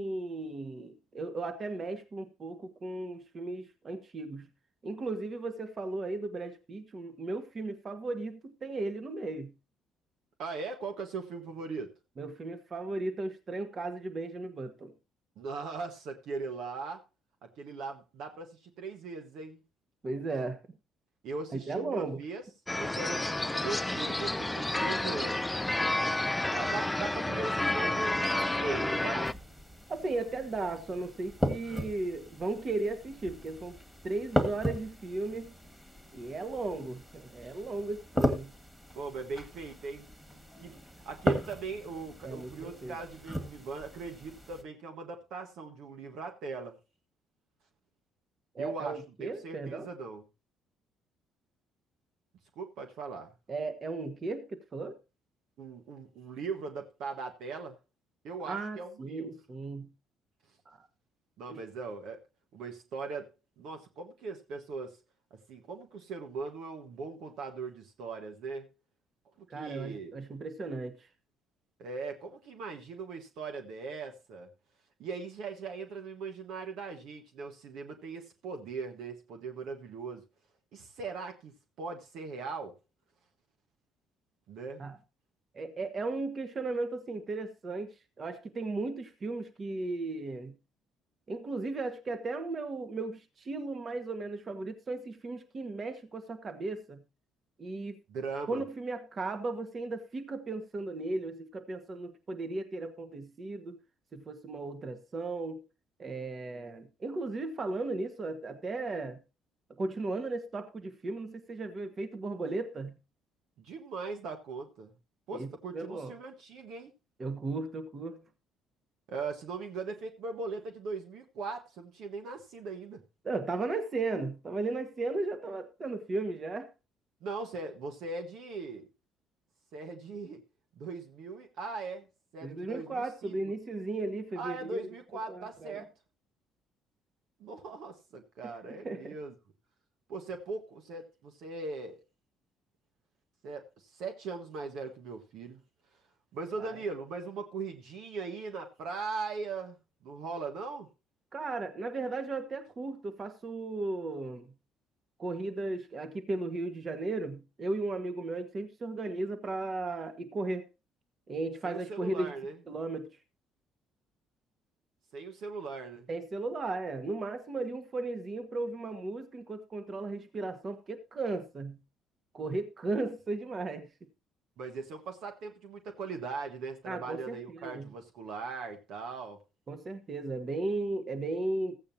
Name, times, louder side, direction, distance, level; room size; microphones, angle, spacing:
voice 1, 0.0-4.5 4.8-9.5 12.2-14.9 20.0-20.6 21.7-22.2 29.9-33.8 34.0-35.5 36.1-38.5 42.2-42.9 48.5-49.9 53.5-55.0 58.5-59.9 60.7-60.8 61.5-61.6 69.5-71.0 84.8-85.0 85.5-90.5 91.3-97.0 97.6-98.0 98.5-103.8 104.1-105.6 106.0-109.2 109.8-113.0 115.3-115.5 115.7-116.2 117.2-118.2 123.2-126.7 132.4-134.8 135.3-135.8 138.4-139.1 146.6-146.7 151.3-154.5 155.2-160.7 161.3-162.3 162.7-163.1 166.1-171.8 172.3-173.9 176.9-177.9 179.7-181.8, right 3 dB, 40° right, 1.7 m, -36 dB
voice 2, 10.4-11.9 15.4-17.0 17.4-19.6 21.2-22.4 22.8-25.5 26.5-29.3 38.9-40.1 40.6-40.7 41.0-46.8 48.6-50.2 52.5-53.3 55.6-57.8 58.2-59.3 61.4-62.2 62.5-65.0 65.3-68.7 69.4-70.2 71.8-74.5 75.0-80.2 80.7-82.8 84.5-84.8 98.1-98.6 113.6-114.9 115.3-116.9 119.1-123.0 127.2-128.9 129.7-130.4 130.7-132.1 132.3-133.5 134.4-135.9 137.4-139.3 140.1-142.0 143.4-145.6 146.3-149.8 150.0-150.9 161.6-162.6 165.1-166.1 174.6-179.4, right 4 dB, 70° right, 1.5 m, -40 dB
sound 1, 22.7-29.3, left 1 dB, 10° left, 0.5 m, -30 dB
sound 2, 29.2-44.6, equal, 5° right, 2.2 m, -37 dB
15.0 x 8.6 x 2.8 m
hypercardioid pair, 60°, 0 cm